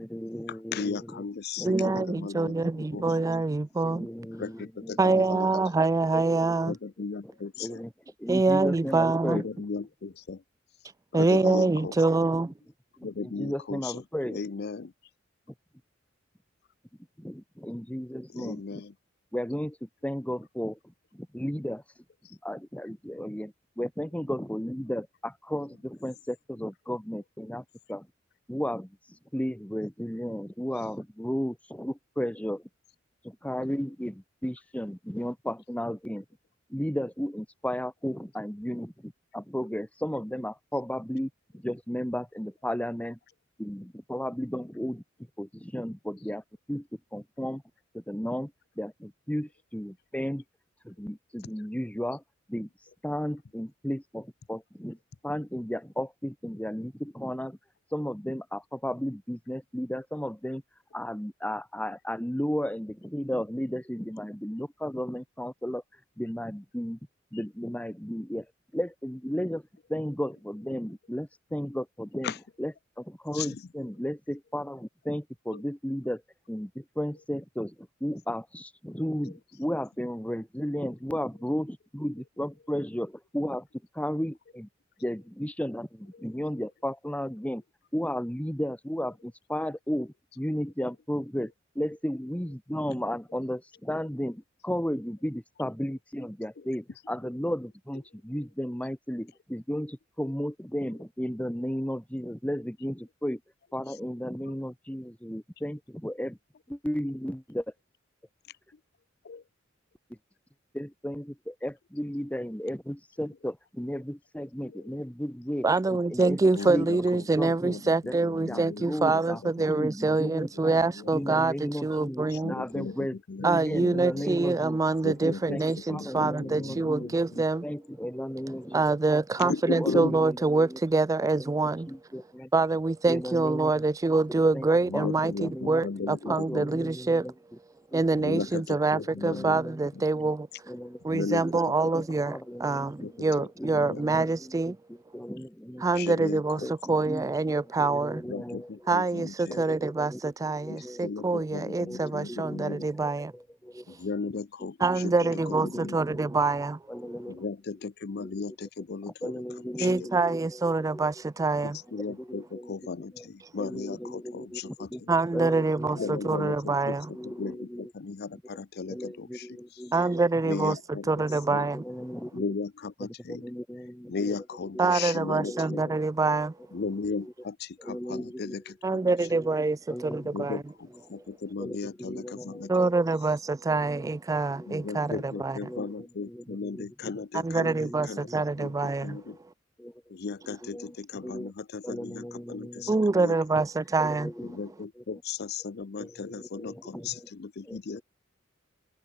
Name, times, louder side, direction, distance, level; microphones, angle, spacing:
voice 1, 0.0-1.3 1.6-2.1 2.8-3.4 3.8-5.7 6.1-6.8 7.2-9.4 12.2-12.4 13.0-14.4 17.2-18.8 19.3-22.0 22.3-28.1 28.5-32.7 33.2-36.2 36.7-43.2 43.6-47.6 47.9-50.4 50.8-52.2 52.5-57.6 57.9-60.6 60.9-67.0 67.3-76.2 76.5-83.7 83.9-84.7 85.0-87.6 87.9-103.4 103.7-106.4 106.7-107.7 110.1-110.2 110.7-116.4 116.7-118.2 118.5-119.4 119.7-120.8 121.1-124.8 125.0-127.1 127.3-129.0 129.4-130.8 131.4-131.5 131.9-132.5 133.1-133.8 134.3-134.7 134.9-137.6 137.9-138.6 138.9-140.3 140.7-141.0 141.3-141.5 141.9-143.2 143.6-145.8 146.6-146.7 147.1-147.3 147.6-148.9 149.4-150.3 150.6-151.4 151.9-153.8 154.4-156.3 156.9-157.4 158.2-161.2 161.6-165.0 165.3-166.3 166.6-167.9 168.3-168.4 168.9-170.7 171.3-172.6 173.0-174.5 174.7-175.0 175.3-176.0 176.8-177.3 177.8-179.6 179.9-180.6 180.9-181.2 181.6-183.0 183.9-184.2 184.5-184.8 185.3-187.2 187.6-188.5 189.3-189.4 189.8-190.0 190.6-191.0 191.2-191.5 191.8-193.0 194.0-195.2 196.0-197.3 197.6-198.0, equal, 5° left, 2.7 m, -35 dB
voice 2, 0.7-2.5 2.9-3.0 4.4-5.5 6.7-7.7 9.3-10.4 11.1-11.9 13.0-13.9 14.3-14.9 18.4-18.9 72.2-72.3 73.3-73.5 109.2-109.4 116.5-117.0 117.5-117.8 118.2-119.1 119.8-119.9 122.4-122.9 123.7-124.2 125.0-125.6 125.9-127.1 129.5-130.1 134.9-136.7 138.2-139.6 141.1-141.6 143.0-143.5 143.7-144.0 145.9-146.7 148.3-148.6 148.9-149.6 150.7-152.8 154.0-154.8 155.6-156.2 157.3-159.3 159.8-159.9 161.6-164.9 165.9-166.9 167.4-167.6 167.9-169.5 170.4-171.0 171.5-171.6 172.3-173.4 174.1-175.9 176.7-178.5 178.9-179.0 180.3-182.7 184.7-187.7 188.0-188.3 188.6-188.7 189.0-189.4 190.1-192.2 192.5-193.3 194.5-198.0, left 4 dB, 55° left, 0.5 m, -36 dB
voice 3, 1.6-4.1 5.0-6.8 8.3-9.4 11.1-12.5 115.6-122.5 123.4-127.6 128.7-131.9 132.5-137.2 137.9-140.7 141.0-144.8 145.8-148.2 148.9-153.3 154.8-156.8 159.8-161.8 163.4-163.5 165.1-167.1 169.9-171.8 174.8-176.5 178.8-180.6 182.7-185.7 187.3-189.2 192.9-194.3, right 3 dB, 15° right, 0.3 m, -26 dB
head